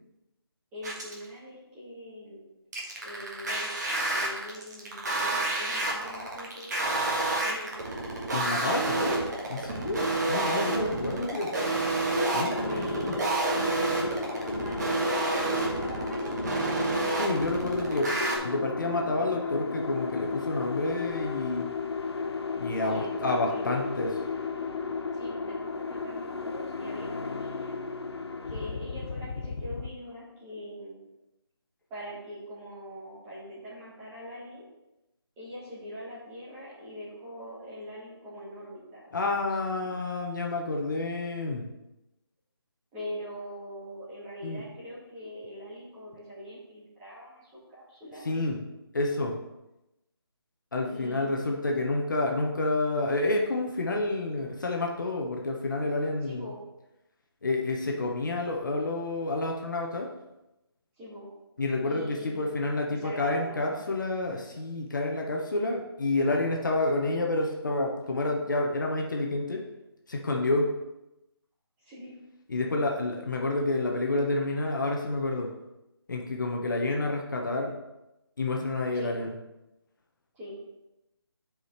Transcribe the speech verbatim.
Sí, yo recuerdo que de partida mataba al doctor que como que le puso nombre y, y a, a bastantes. Sí, porque sí había unos que ella fue la que se creó viva, que para que como para intentar matar al alien, ella se tiró a la Tierra y dejó el alien como en órbita. Ah, ya me acordé. Pero en realidad Mm, creo que el alien como que se había infiltrado en su cápsula Sí, eso. Al final y resulta que nunca, nunca. eh, Es como un final, eh, sale mal todo, porque al final el sí, alien po, eh, eh, se comía a, lo- a, lo- a los astronautas. sí, po, Y recuerdo que sí, por el y, final la y se tipa cae en agarró, cápsula, sí, cae en la cápsula y el alien estaba con ella, pero estaba, como era, ya era más inteligente, se escondió. sí, Y después la- la- me acuerdo que la película termina, ahora sí me acuerdo, en que como que la llegan a rescatar y muestran ahí el sí, alien. sí.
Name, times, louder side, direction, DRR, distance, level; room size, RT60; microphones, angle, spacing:
voice 1, 0.7-2.4 3.0-3.8 4.1-7.8 12.7-13.4 14.5-15.1 15.5-16.8 22.8-23.8 25.1-27.8 28.5-31.0 31.9-34.6 35.4-39.5 39.8-39.9 42.9-48.3 50.8-51.6 56.2-56.6 61.0-61.3 61.8-62.6 62.9-64.0 71.8-72.1 78.9-79.2 80.3-80.6, equal, 10° right, -9 dB, 1.8 m, -42 dB
sound 1, 0.8-1.3 2.7-18.4, right 2 dB, 45° right, 1.5 m, -29 dB
voice 2, 8.3-9.2 9.5-11.6 12.3-12.6 12.9-13.2 17.1-18.1 18.4-21.7 22.5-24.1 39.1-41.7 44.4-44.6 48.2-48.6 48.9-49.3 50.7-56.5 57.4-60.1 61.6-69.6 70.1-70.7 72.5-75.5 76.1-77.7 78.4-79.3, left 2 dB, 50° left, 0 dB, 1.0 m, -29 dB
sound 2, 12.1-29.9, left 4 dB, 75° left, 0.7 m, -34 dB
9.2 x 5.0 x 3.3 m, 0.94 s
figure-of-eight pair, 170°, 14 cm